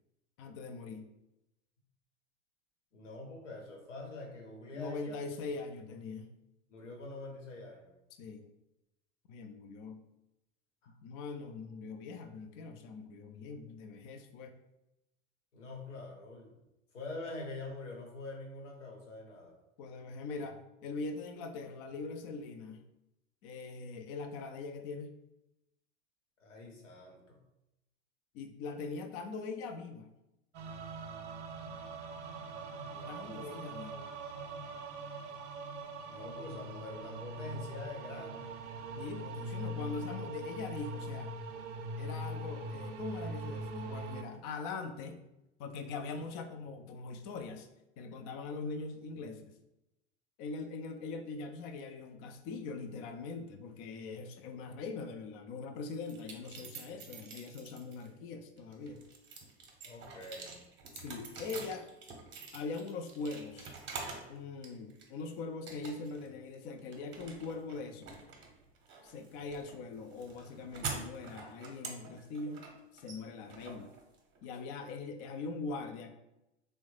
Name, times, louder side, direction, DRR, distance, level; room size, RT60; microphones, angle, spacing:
voice 1, 0.4-1.1 4.7-6.3 8.1-8.5 9.3-10.0 10.9-14.5 19.8-22.8 23.4-25.1 28.3-30.1 33.1-34.1 39.0-41.3 42.0-45.2 45.6-47.7 48.0-49.5 50.4-59.0 60.9-61.9 62.5-63.7 64.3-68.2 69.0-72.6 72.9-73.9 74.4-76.1, left 4 dB, 35° left, 6 dB, 0.4 m, -42 dB
voice 2, 2.9-5.2 6.7-7.9 10.8-10.9 15.5-16.5 16.9-19.5 26.4-27.4 32.8-33.5 36.1-38.5 59.8-60.6, left 2 dB, 75° left, 0 dB, 0.9 m, -45 dB
sound 1, 30.5-44.2, right 2 dB, 70° right, 0.5 m, -42 dB
sound 2, 56.1-58.1 58.6-64.3 64.6-65.2 65.7-66.3 66.5-74.5, right 4 dB, 30° right, 0.8 m, -46 dB
3.4 x 2.1 x 3.1 m, 0.92 s
hypercardioid pair, 90°, 36 cm